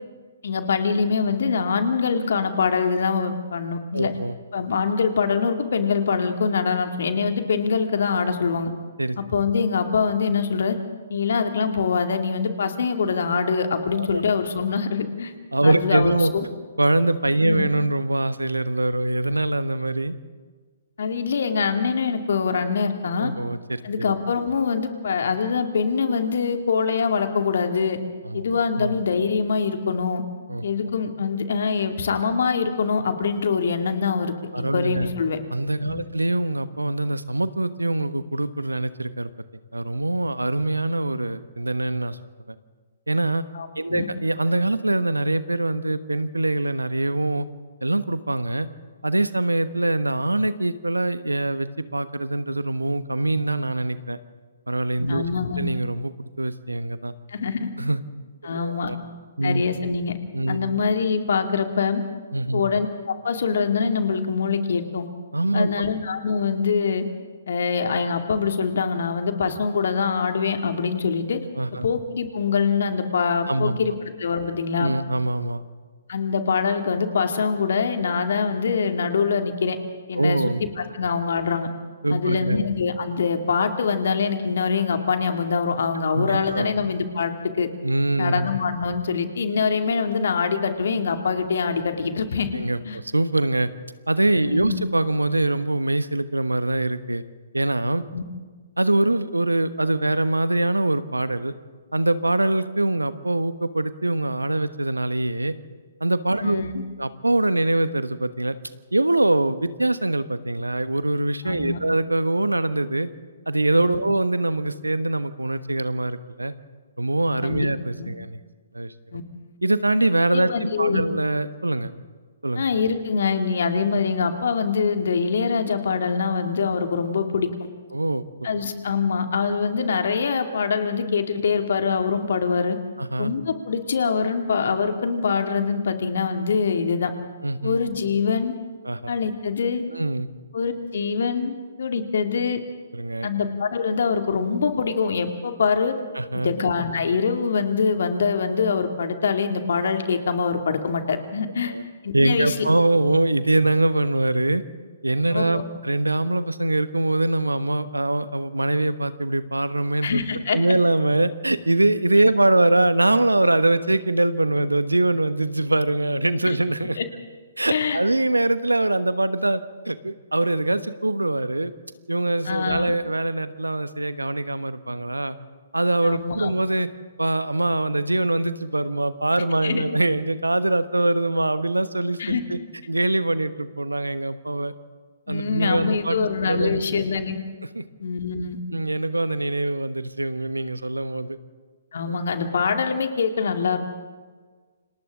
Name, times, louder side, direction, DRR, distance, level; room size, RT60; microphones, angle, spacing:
voice 1, 0.4-4.1 4.5-8.7 9.2-10.8 11.1-15.3 15.6-16.4 17.4-17.7 21.0-23.3 23.8-28.0 28.3-30.2 30.6-35.4 35.8-36.1 43.5-44.1 55.1-55.6 57.3-57.7 58.4-58.9 59.4-60.1 60.5-62.0 62.5-65.1 65.5-67.0 67.5-71.4 71.8-74.9 76.1-79.8 80.1-80.4 80.8-81.7 82.1-87.7 88.2-92.5 92.8-93.0 94.4-94.8 98.1-98.2 106.4-106.8 111.4-111.8 113.9-114.0 117.4-117.7 118.0-118.1 119.1-119.2 120.3-121.0 122.6-127.5 128.4-132.8 133.2-137.1 137.6-138.5 139.1-139.8 140.5-142.6 143.2-145.9 146.3-151.7 152.0-152.7 155.3-155.6 160.0-160.8 167.0-167.1 167.6-168.0 172.5-172.8 176.0-176.5 179.6-179.8 182.2-182.4 185.3-187.4 188.0-188.6 191.9-193.8, left 5 dB, 55° left, 6 dB, 2.5 m, -24 dB
voice 2, 3.9-4.3 9.0-9.2 13.9-14.2 15.5-16.3 16.8-20.1 23.2-24.2 28.2-28.4 28.8-28.9 30.5-30.6 34.5-35.1 35.5-39.3 39.7-42.2 42.5-42.6 43.1-43.4 43.8-47.5 47.8-48.7 49.0-54.2 54.7-55.2 55.6-57.1 57.8-58.0 58.5-59.0 59.4-59.6 60.3-60.6 62.3-62.6 65.3-65.7 71.6-71.9 73.5-73.8 74.8-75.6 80.1-80.6 82.0-82.7 86.1-86.7 87.8-88.5 92.5-92.8 93.1-93.7 94.1-97.2 97.5-98.0 98.8-101.5 101.9-105.5 106.0-106.6 107.0-108.6 108.9-113.1 113.5-116.5 117.0-118.4 118.7-118.9 119.6-120.5 120.8-121.9 122.4-122.7 127.9-128.2 133.0-133.3 137.4-137.8 138.8-139.1 139.9-140.3 142.9-143.3 146.1-146.5 151.6-151.8 152.1-154.6 155.0-160.2 160.5-167.0 167.6-171.7 172.1-175.4 175.7-176.9 177.2-182.6 182.9-184.7 185.3-187.0 187.7-187.8 188.7-191.4 192.1-192.2, right 2 dB, 85° right, 13 dB, 1.1 m, -23 dB
29.5 x 26.5 x 3.8 m, 1.5 s
figure-of-eight pair, 130°, 0 cm